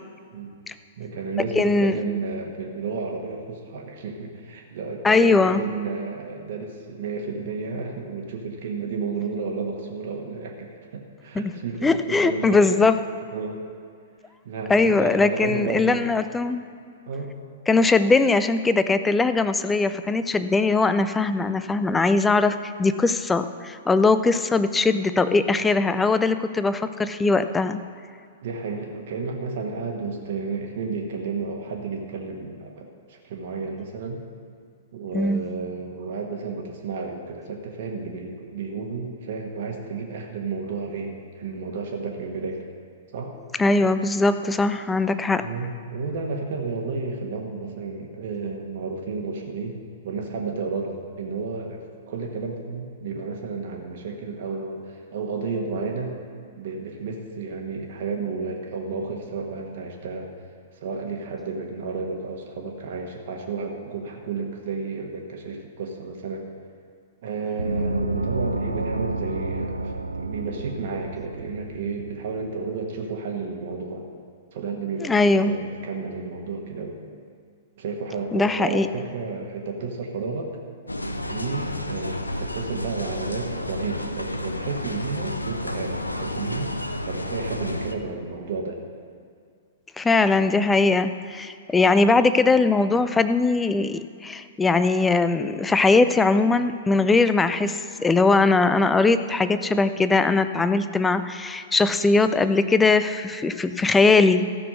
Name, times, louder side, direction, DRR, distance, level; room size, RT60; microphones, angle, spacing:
voice 1, 1.0-12.8 13.3-13.6 14.4-16.1 17.1-17.4 28.4-34.2 34.9-42.6 43.1-43.3 45.4-56.1 56.6-60.3 60.8-66.5 67.2-74.1 74.5-77.0 77.8-80.5 81.2-86.7 87.0-88.8, right 4 dB, 50° right, 1 dB, 1.3 m, -32 dB
voice 2, 1.6-1.9 5.0-5.6 11.4-11.5 11.8-13.0 14.7-16.6 17.7-27.8 35.1-35.4 43.6-45.5 75.0-75.5 78.3-78.9 90.0-104.6, left 3 dB, 10° left, 11 dB, 0.5 m, -20 dB
Gong, 67.6-72.8, right 2 dB, 80° right, 0.5 m, -30 dB
sound 1, 80.9-87.9, left 1 dB, 85° left, 0.6 m, -31 dB
14.0 x 6.0 x 6.2 m, 2.2 s
figure-of-eight pair, 105°, 0 cm